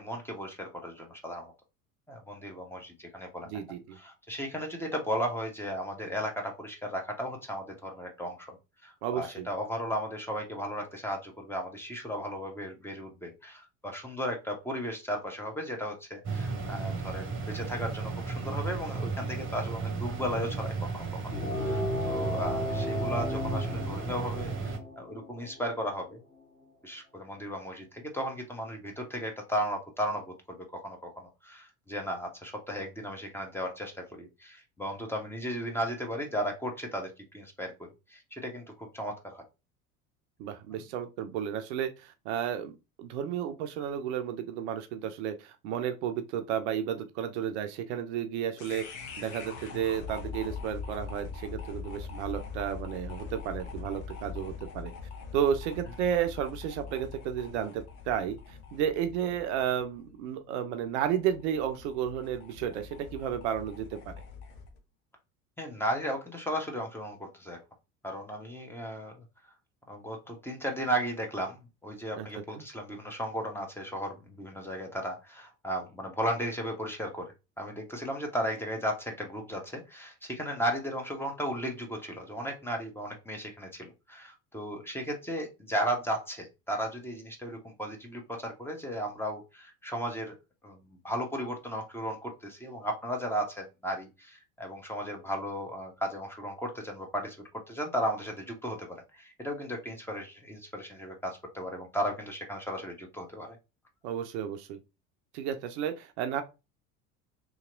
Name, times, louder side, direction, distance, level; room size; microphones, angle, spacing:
voice 1, 0.0-1.5 2.1-3.5 3.9-8.6 8.8-21.2 21.6-26.2 26.8-37.7 38.1-39.4 40.7-40.8 65.6-67.6 68.0-69.2 69.9-90.3 90.6-97.4 97.7-103.6, equal, 5° left, 0.6 m, -35 dB
voice 2, 3.5-4.0 9.0-9.5 40.4-42.7 43.0-48.9 49.2-54.9 55.3-64.1 72.2-72.3 72.5-72.6 104.0-104.8 105.3-106.4, right 9 dB, 50° right, 0.5 m, -32 dB
sound 1, 16.2-24.8, right 4 dB, 30° right, 0.8 m, -34 dB
sound 2, 21.3-26.4, left 2 dB, 70° left, 1.5 m, -35 dB
sound 3, 48.6-64.8, left 5 dB, 55° left, 0.9 m, -43 dB
2.9 x 2.8 x 2.5 m
figure-of-eight pair, 70°, 44 cm